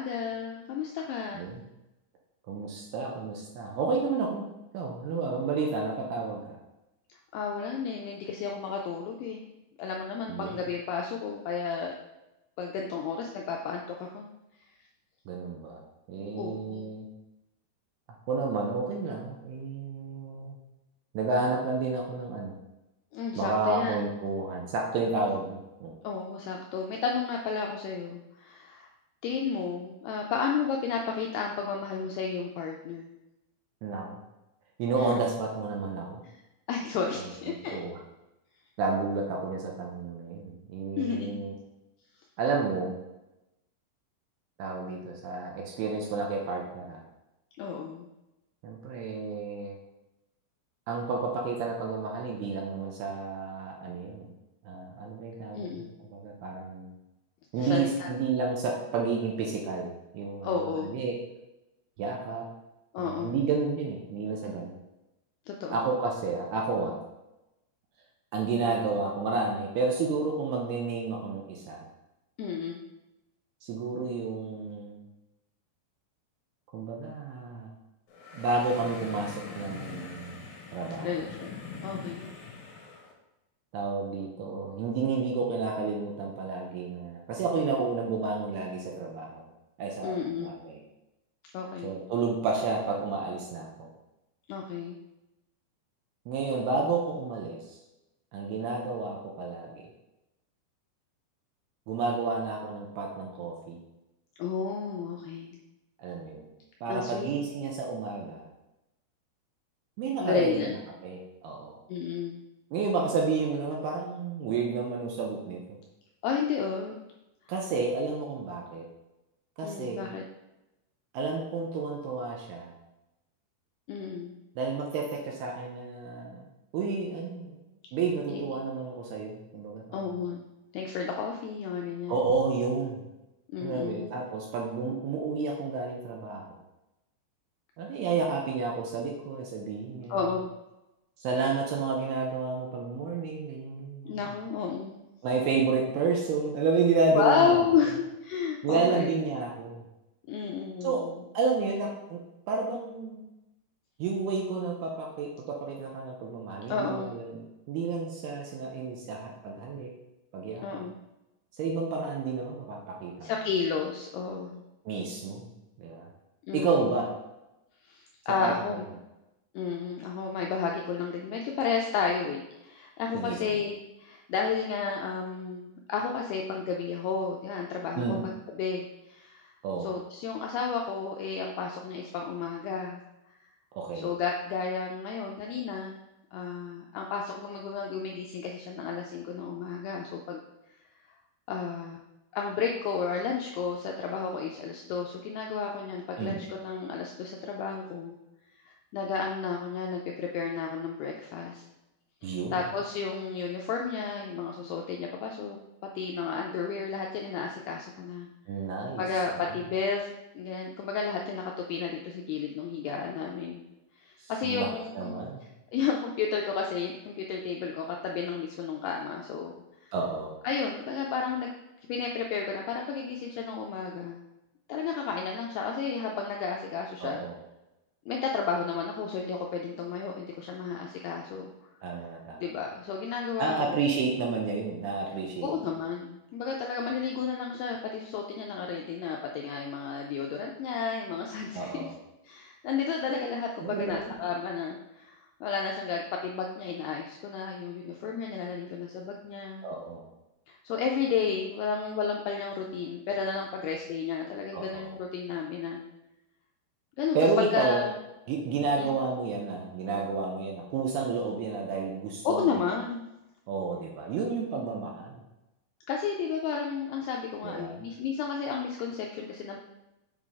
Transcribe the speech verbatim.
Aga, kamusta ka? Ayun, kamusta, kamusta? Okey naman ako, ikaw ano ba ang balita napatawag ka? Ah, wala na, eh, hindi kasi ako makatulog, eh. Alam mo naman Hmm. panggabi pasok ko kaya 'pag ganitong oras nagpapaantok ako. Gano'n ba? Oo. Eh, ako naman okey lang, eh, naghahanap lang din ako ng ano, Hmm, sakto 'yan. makakakwentuhan, sakto yung tawag mo, mm. Oo, sakto. May tanong nga pala ako sa'yo. Tingin mo, ah, paano mo ba pinapakita ang pagmamahal mo sa iyong partner? Naku, ino-on the spot mo naman ako. Ay, sorry. Eh, oo, nagulat ako diyan sa tanong mo na 'yan, eh, alam mo tawag dito, sa experience ko lang kay partner, ah. Oo. Siyempre ang pagpapakita ng pagmamahal hindi lang naman sa ano 'yun, eh, ah, ano ba yung tawag dun, Mm. kumbaga parang Sa hindi salita. hindi lang sa pagiging pisikal, yung mga Oo. halik, yakap, ah, Oo. hindi gano'n 'yun, eh, hindi lang sa gano'n. Totoo. Ako kasi, ah, ako, ah ang ginagawa ko marami, pero siguro kung magne-name ako nung isa Mm. siguro yung kumbaga, bago kami pumasok ng trabaho Relasyon, okey. tawag dito, hinding-hindi ko kinakalimutan palagi na kasi ako yung nauunang bumangon lagi sa trabaho, ay sa Mm. bahay. Okey. So, tulog pa siya 'pag umaalis na ako. Okey. Ngayon bago ako umalis, ang ginagawa ko palagi gumagawa na ako ng pot ng coffee. Oh, okey. Alam mo 'yun, para Ah, so paggising niya sa umaga may Ready naka-ready na. na kape, oo. Mm. Ngayon baka sabihin mo naman, parang weird naman yung sagot nito. Ah, hindi, ah. Kasi alam mo kung bakit? Hmm, Kasi bakit? alam mo kung tuwang-tuwa siya Mm. dahil magte-text siya sa'kin na, "Uy ano, babe natutuwa naman ako sa'yo." Kumbaga parang Oo, "Thanks for the coffee." Mga ganyan. Oo, 'yun. Alam mo 'yun, Mm. tapos 'pag um umuuwi ako galing trabaho ano, yayakapin niya ako sa likod, sasabihin niya, Oo. "Salamat sa mga ginagawa mo 'pag morning." Ganyan, ganyan. Naku, oo. "My favorite person." Alam mo yung ginaganon niya Wow! ako, Okey. nilalambing niya ako. Mm, So, mm. alam mo 'yun na para bang yung way ko ng papaki pagpapakita sa kanya ng pagmamahal hindi nga Oo. lang hindi lang sa sina hindi sa ha paghalik, pagyakap, Oo. sa ibang paraan din naman mapapakita Sa mo 'yun. kilos, oo. Mismo, 'di ba? Ikaw Mm. ba? Sa Ah, partner ako mo? mm, ako maibahagi ko lang din, medyo parehas tayo, eh. Ako Sige, sige. kasi dahil nga, um, ako kasi panggabi ako, 'yan trabaho ko Hmm. panggabi. Oh. So, ta's yung asawa ko, eh, ang pasok niya is pang-umaga. So, Okey. ga gaya ngayon, kanina, ah, ang pasok gumi guma gumigising kasi siya ng alas singko ng umaga. So, 'pag ah, ang break ko or lunch ko sa trabaho ko is alas dos. So, ginagawa ko niyan 'pag lunch Hmm. ko ng alas dos sa trabaho ko, nag-aano na ako niyan, nagpe-prepare na ako ng breakfast. 'Yun. Tapos yung uniform niya, yung mga susuotin niya papasok, pati mga underwear, lahat 'yan inaasikaso ko na. Nice, Kumbaga pati oo. belt, ganyan. Kumbaga lahat 'yan nakatupi na dito sa gilid nung higaan namin. Kasi yung Lakas naman. yung computer ko kasi, yung computer table ko katabi ng mismo nung kama. So, Oo. ayun kumbaga parang nag pine-prepare ko na para paggigising siya ng umaga, talagang kakain na lang siya. Kasi habang nag-aasikaso siya, Oo. may tatrabaho naman ako. So, hindi ako puwedeng tumayo, hindi ko siya maaasikaso, Tama, 'di tama. ba? So, ginagawa ko Na-appreciate naman niya 'yun, na-appreciate Oo niya 'yun. naman. Kumbaga talaga maliligo na lang siya, pati susuotin niya naka-ready na, pati nga yung mga deodorant niya, yung mga sunscreen. Oo. Nandito talaga lahat, kumbaga nasa Oh. kama na. Wala na siyang gag pati bag niya inaayos ko na, yung uniform niya nilalagay ko na sa bag niya. Oo. So, everyday walang walang palyang routine, puwera na lang 'pag rest day niya, talagang gano'n Oo. yung routine namin na gano'n Pero kapagka ikaw, gi hmm. ginagawa mo 'yan, ah, ginagawa mo 'yan, ah, kusang-loob 'yan, ah, dahil gusto Oo mo naman. oo, 'di ba? 'Yun yung pagmamahal. Kasi 'di ba parang ang sabi ko 'Di nga, eh, ba? mis minsan kasi ang misconception kasi ng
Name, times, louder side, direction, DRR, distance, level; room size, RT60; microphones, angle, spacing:
voice 1, 0.0-1.5 7.3-9.4 9.8-12.0 12.6-14.3 16.3-16.9 23.1-24.1 26.0-28.9 29.2-33.1 35.0-35.2 36.7-37.8 41.0-41.4 47.6-48.1 55.5-55.9 57.6-58.1 60.4-61.0 62.9-63.4 65.5-65.8 72.4-72.8 81.0-81.5 81.8-82.3 90.0-90.5 91.5-92.0 94.5-95.0 104.4-105.6 106.9-107.3 110.2-110.8 111.9-112.4 116.2-116.9 119.6-120.2 123.9-124.4 128.3-128.4 129.9-130.5 130.7-132.3 133.5-134.1 140.1-140.5 144.1-145.0 147.1-149.1 150.3-151.2 156.7-157.1 160.6-161.0 163.2-164.6 166.5-166.9 167.8-168.8 169.5-179.5 179.8-183.0 183.9-186.0 186.3-190.4 191.5-192.0 192.3-198.2 198.6-201.6 202.2-205.6 206.0-208.3 209.0-210.1 210.4-213.6 214.0-215.2 215.7-219.5 219.8-219.9 220.4-221.5 221.9-224.2 224.7-227.2 228.1-231.5 232.4-233.8 235.4-241.9 242.2-249.7 250.5-255.9 257.0-257.2 257.5-257.9 258.8-258.9 262.2-263.0 265.9-269.6, left 6 dB, 85° left, 1 dB, 2.3 m, -32 dB
voice 2, 2.5-4.5 4.7-6.6 10.3-10.6 15.3-15.8 16.1-17.1 18.3-20.6 21.1-22.6 23.4-26.0 33.8-34.2 34.8-36.2 37.1-38.0 38.8-41.5 42.4-43.0 44.6-47.0 48.6-49.8 50.9-54.3 54.6-55.7 56.0-56.9 57.5-61.2 62.0-62.5 63.0-64.8 65.7-67.0 68.3-71.8 73.6-75.0 76.7-77.7 78.3-80.4 80.7-81.3 83.7-89.5 89.8-90.8 91.8-93.9 96.3-97.8 98.3-99.9 101.9-103.8 106.0-106.5 106.8-108.5 110.0-110.8 111.0-111.8 112.7-115.8 117.5-118.9 119.6-120.0 121.1-122.7 124.6-126.5 126.7-127.6 127.9-130.2 132.1-133.0 133.6-136.6 137.8-140.2 141.2-144.2 145.2-147.7 148.6-149.9 150.8-151.1 151.3-152.2 152.5-153.2 154.0-157.4 157.7-159.9 160.3-160.8 161.5-163.3 164.9-165.5 165.8-166.1 166.5-167.1 168.3-168.8 173.1-173.6 177.9-178.2 179.6-179.9 183.7-184.1 196.2-196.4 202.2-202.7 208.5-209.1 209.3-209.4 214.2-214.7 214.9-215.5 219.9-220.4 227.0-227.4 231.8-232.5 233.4-235.7 241.5-241.9 243.1-243.2 243.6-244.0 249.6-250.0 254.5-254.9 257.1-257.8 258.3-262.7 263.5-265.2 267.4-267.8, right 4 dB, 75° right, 0 dB, 2.4 m, -31 dB
sound 1, 78.1-83.1, left 5 dB, 65° left, 2.5 m, -43 dB
7.3 x 3.8 x 4.8 m, 0.95 s
omnidirectional pair, 5.2 m